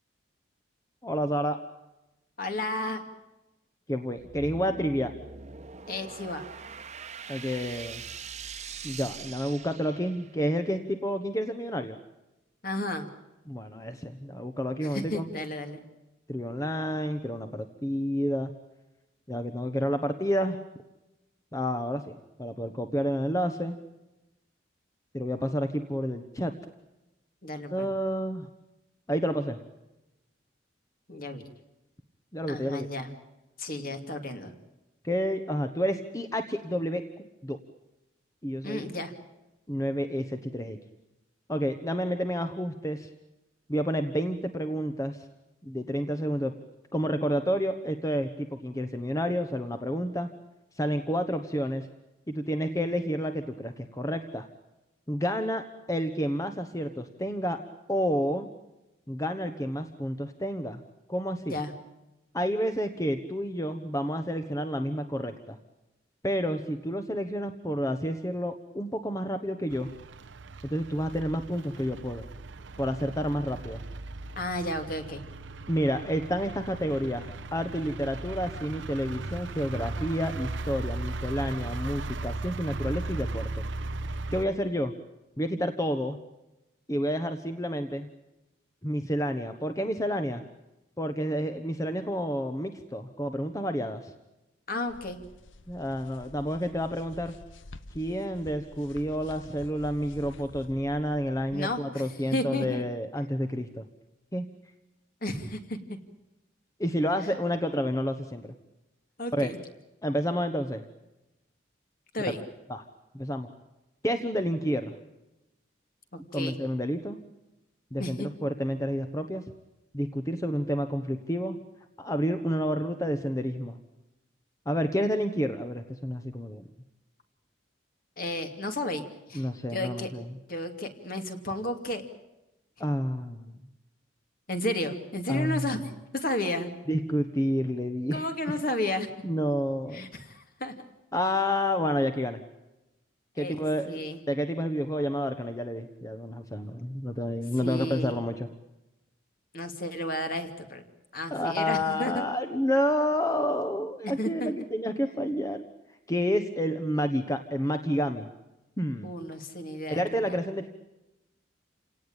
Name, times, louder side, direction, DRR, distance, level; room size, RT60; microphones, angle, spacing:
voice 1, 1.0-1.6 3.9-5.1 7.3-8.0 8.8-12.0 13.5-15.3 16.3-18.5 19.3-20.6 21.5-22.0 22.4-23.8 25.1-26.5 27.7-28.5 29.1-29.6 32.3-32.9 35.0-37.6 38.4-38.8 39.7-40.8 41.5-43.1 43.7-45.2 45.6-46.5 46.9-50.3 50.7-51.9 52.3-54.5 55.1-57.6 57.9-58.5 59.1-60.8 61.1-61.6 62.3-65.6 66.2-69.9 70.6-72.2 72.8-73.8 75.7-83.6 84.3-84.9 85.4-86.2 86.9-88.1 88.8-90.4 91.0-94.1 95.7-97.3 97.9-103.8 104.3-104.5 106.8-108.5 109.3-109.5 110.0-110.8 112.7-112.8 113.1-113.5 114.0-115.0 116.3-117.2 117.9-119.4 119.9-121.6 122.0-123.8 124.7-126.7 129.3-130.2 132.8-133.6 135.3-135.7 136.9-138.2 139.2-140.1 141.1-142.4 143.4-148.5 151.3-155.6 156.1-158.3 158.8-159.1 159.9-160.7, equal, 15° left, 8 dB, 1.1 m, -29 dB
voice 2, 2.4-3.0 5.9-6.4 12.6-13.1 14.9-15.8 27.4-27.9 31.1-31.4 32.5-33.1 33.6-34.5 38.6-39.1 61.5-61.7 74.4-75.2 94.7-95.2 101.5-102.0 102.3-102.8 105.2-106.0 109.2-109.6 112.1-112.4 116.3-116.5 118.0-118.3 128.2-130.1 130.5-132.0 134.5-135.8 136.1-136.7 138.1-139.1 139.9-140.7 143.4-143.5 143.8-144.2 147.6-148.2 149.5-150.8 151.1-152.1 154.0-154.5 159.0-160.4, left 1 dB, 50° left, 6 dB, 2.6 m, -32 dB
sound 1, 4.1-10.4, right 6 dB, 35° right, 1.3 m, -42 dB
sound 2, 69.7-84.4, right 2 dB, 75° right, 1.0 m, -37 dB
sound 3, 94.9-101.7, left 2 dB, 80° left, 1.2 m, -49 dB
28.5 x 18.0 x 8.9 m, 0.98 s
head